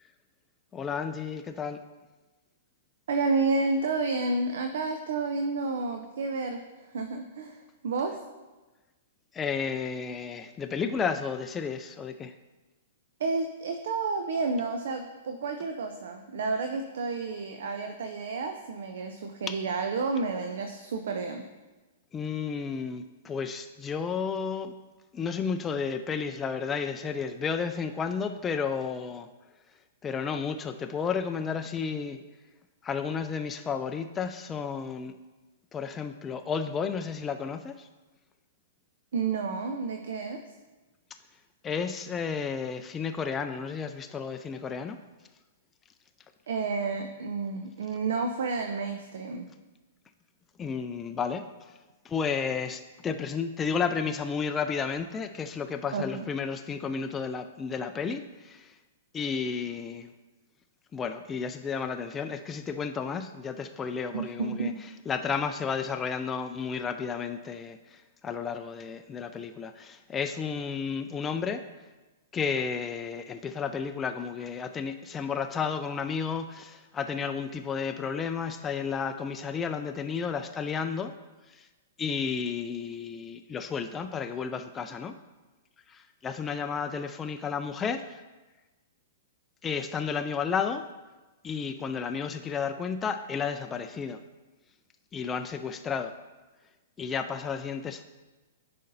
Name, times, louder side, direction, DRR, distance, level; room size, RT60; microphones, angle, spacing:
voice 1, 0.7-1.8 9.3-12.3 19.5-19.6 22.1-24.8 25.1-29.3 30.0-32.2 32.8-35.1 35.7-37.9 41.6-45.0 50.6-51.8 52.0-58.8 59.1-60.1 60.9-64.7 65.1-71.6 72.3-81.1 81.5-81.7 82.0-85.1 85.9-88.2 89.6-90.8 91.4-94.2 95.1-96.1 97.0-98.0, left 6 dB, 20° left, 7 dB, 0.3 m, -32 dB
voice 2, 3.1-8.2 13.2-21.4 39.1-40.4 46.5-49.5 55.9-56.2 64.1-64.7, right 4 dB, 65° right, 6 dB, 0.5 m, -30 dB
10.0 x 4.2 x 2.6 m, 1.2 s
hypercardioid pair, 115°, 0 cm